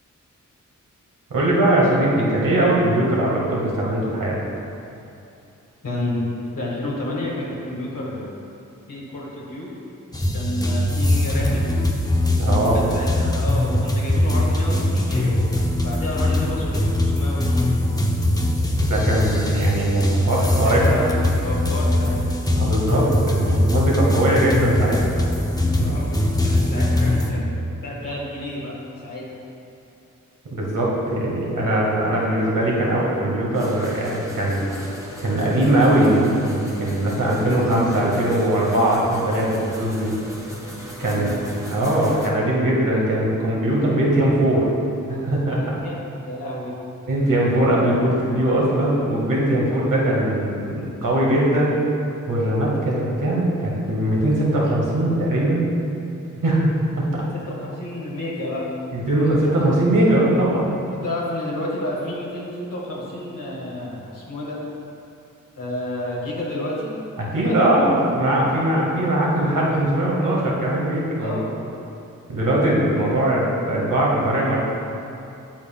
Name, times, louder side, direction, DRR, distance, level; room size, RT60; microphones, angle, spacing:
voice 1, 1.3-4.4 12.4-12.8 18.9-20.8 22.6-25.0 25.8-25.9 30.5-34.6 35.2-40.1 41.0-44.7 45.1-45.8 47.1-51.7 52.3-55.7 56.4-56.7 57.1-57.2 58.9-60.7 67.2-71.4 72.3-74.6, right 1 dB, 75° right, -4 dB, 1.7 m, -20 dB
voice 2, 5.8-6.3 6.5-8.4 8.9-9.7 10.3-11.7 12.6-15.4 15.8-17.7 20.4-22.2 25.8-28.7 29.0-29.3 41.0-41.4 45.6-46.7 57.2-58.7 61.0-64.6 65.6-66.9 67.3-67.6 71.2-71.6, left 1 dB, 75° left, -5 dB, 1.7 m, -30 dB
sound 1, 10.1-27.3, left 1 dB, 10° left, 0.7 m, -21 dB
sound 2, 33.5-42.3, right 1 dB, 10° right, 1.2 m, -37 dB
8.7 x 8.3 x 2.3 m, 2.7 s
cardioid pair, 60°, 32 cm